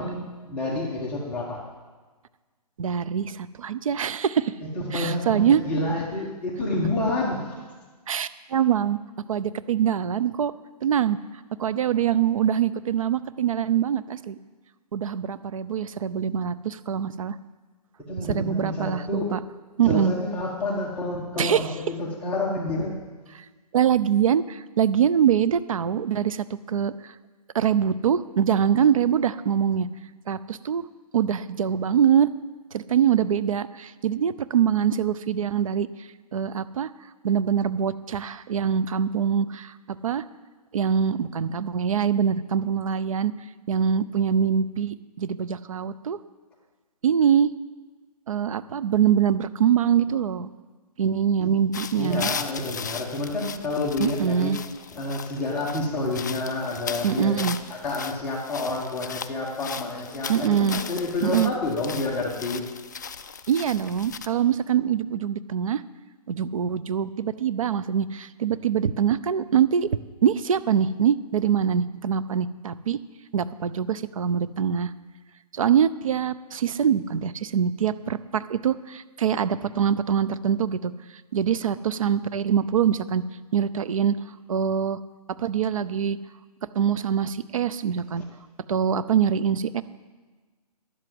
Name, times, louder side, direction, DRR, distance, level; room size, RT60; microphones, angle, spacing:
voice 1, 0.0-1.6 4.6-7.6 18.1-19.3 19.9-22.9 51.4-51.5 52.0-54.5 54.9-57.4 57.7-62.6 88.2-88.3, left 2 dB, 5° left, -5 dB, 1.3 m, -29 dB
voice 2, 2.8-4.5 4.9-5.6 8.1-9.0 9.3-10.5 10.8-11.2 11.6-14.4 14.9-17.4 18.3-19.4 19.8-20.1 21.4-21.6 23.4-23.5 23.7-27.1 27.5-29.9 30.3-30.8 31.1-32.3 32.7-35.9 36.3-36.9 37.2-40.2 40.7-43.3 43.7-46.2 47.0-47.5 48.3-50.5 51.0-52.3 54.0-54.6 57.0-57.6 60.3-60.8 61.2-61.5 63.5-65.8 66.3-69.9 70.2-73.0 73.3-74.9 75.5-80.9 81.3-83.2 83.5-84.2 84.5-85.0 85.4-86.2 86.7-88.2 88.7-89.8, right 8 dB, 55° right, 15 dB, 0.5 m, -24 dB
sound 1, 51.7-64.3, left 6 dB, 30° left, 0.4 m, -37 dB
11.0 x 7.8 x 7.7 m, 1.3 s
hypercardioid pair, 165°, 21 cm